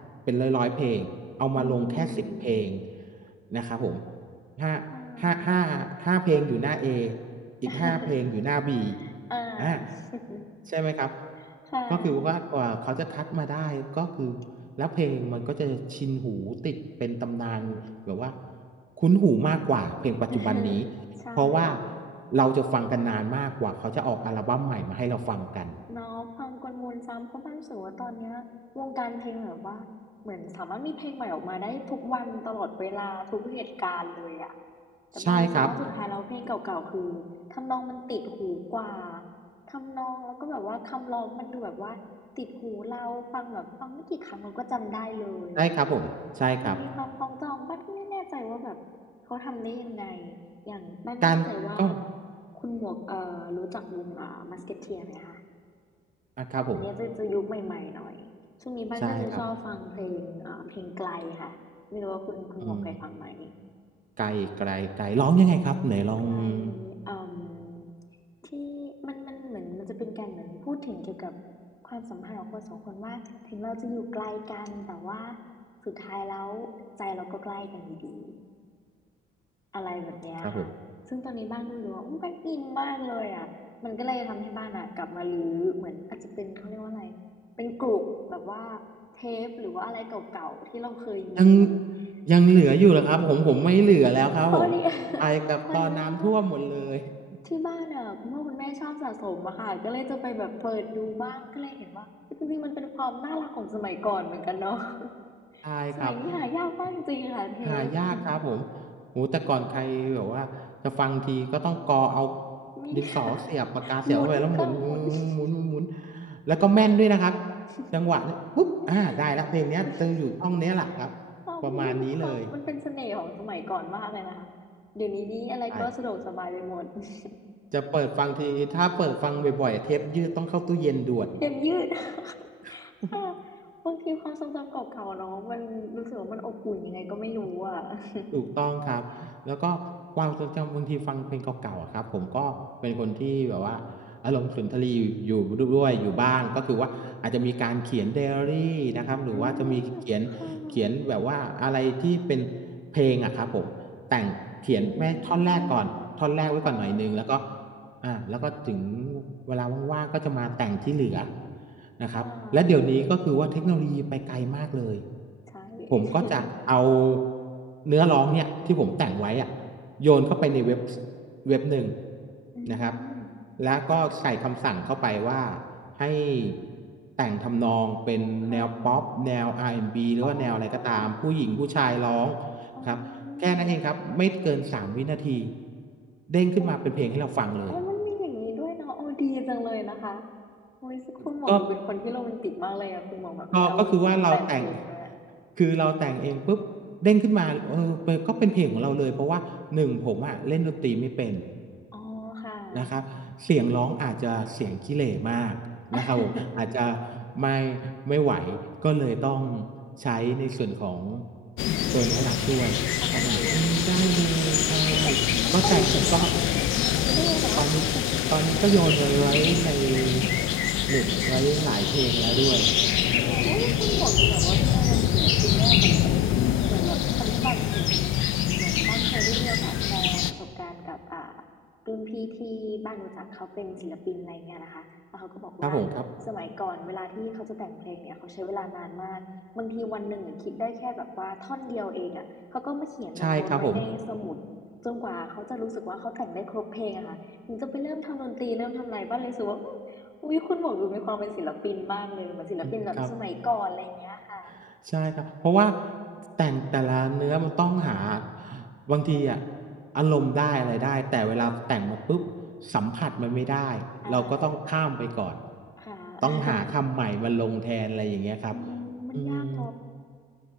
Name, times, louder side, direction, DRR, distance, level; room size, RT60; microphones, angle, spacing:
voice 1, 0.3-1.1 1.4-2.8 3.5-4.0 4.6-4.8 5.2-7.1 7.6-9.0 9.6-9.8 10.7-11.1 11.9-14.4 14.8-17.8 18.1-18.3 19.0-20.9 21.4-21.8 22.3-25.8 35.1-35.7 45.6-46.1 46.4-46.8 51.2-51.5 51.8-52.0 56.4-56.8 59.0-59.4 62.6-63.0 64.2-66.7 80.4-80.7 91.4-91.7 92.3-94.7 95.2-97.0 105.6-106.4 107.7-108.6 109.2-112.3 112.9-117.3 117.9-121.1 121.6-122.5 125.7-125.9 127.7-131.4 133.0-133.1 138.3-139.8 140.2-142.5 142.8-143.8 144.2-152.5 152.9-153.7 154.1-154.4 154.6-155.9 156.2-157.4 158.0-161.3 162.0-162.3 162.5-165.0 165.9-167.2 167.9-169.5 170.0-171.0 171.5-171.9 172.7-172.9 173.6-175.6 176.0-176.6 177.2-182.4 182.8-183.0 183.4-185.5 186.3-187.8 191.5-191.6 193.5-194.7 195.6-196.6 197.0-199.4 199.7-201.5 202.7-205.6 205.9-206.3 206.6-209.7 210.0-211.2 211.9-212.8 213.1-216.3 217.6-217.8 218.3-220.2 220.9-222.9 235.6-236.0 243.2-243.8 252.6-253.1 254.4-255.9 256.4-259.4 259.9-262.2 262.6-265.4 266.2-268.5 269.1-269.7, right 5 dB, 40° right, 7 dB, 1.6 m, -25 dB
voice 2, 1.6-2.6 4.9-5.5 7.6-8.1 9.0-10.5 11.6-12.2 17.6-17.8 20.3-20.8 21.1-21.9 25.9-28.4 28.7-29.8 30.2-34.5 35.1-37.2 37.5-39.2 39.7-42.0 42.4-45.7 46.6-48.8 49.3-50.4 50.7-52.0 52.5-55.4 56.7-58.3 58.6-61.6 61.9-63.5 66.2-67.9 68.4-71.4 71.8-75.4 75.8-76.7 77.0-78.4 79.7-80.7 81.1-83.5 83.8-87.2 87.6-88.8 89.1-91.8 93.5-93.7 94.5-96.3 97.4-102.1 102.4-105.1 105.5-108.2 112.8-113.4 113.8-115.3 117.8-117.9 118.9-119.2 119.8-120.0 120.9-121.0 121.5-124.6 124.9-127.2 131.4-132.4 132.7-133.4 133.8-138.3 149.3-151.0 154.8-155.9 156.6-157.3 162.1-162.7 165.5-166.5 172.5-173.3 178.5-179.1 180.2-181.1 182.8-183.7 186.6-187.2 187.7-190.2 190.8-195.1 201.9-202.9 205.9-206.5 213.0-214.0 214.4-215.2 215.4-216.7 216.9-218.2 223.1-226.4 226.7-228.2 228.6-231.5 231.9-234.9 235.1-235.8 236.3-239.2 239.5-244.4 244.8-254.5 264.0-264.5 265.8-266.6 268.5-269.7, left 2 dB, 20° left, 3 dB, 2.7 m, -34 dB
sound 1, 211.6-230.3, left 12 dB, 85° left, 0.9 m, -24 dB
28.0 x 26.0 x 7.3 m, 2.1 s
cardioid pair, 90°, 20 cm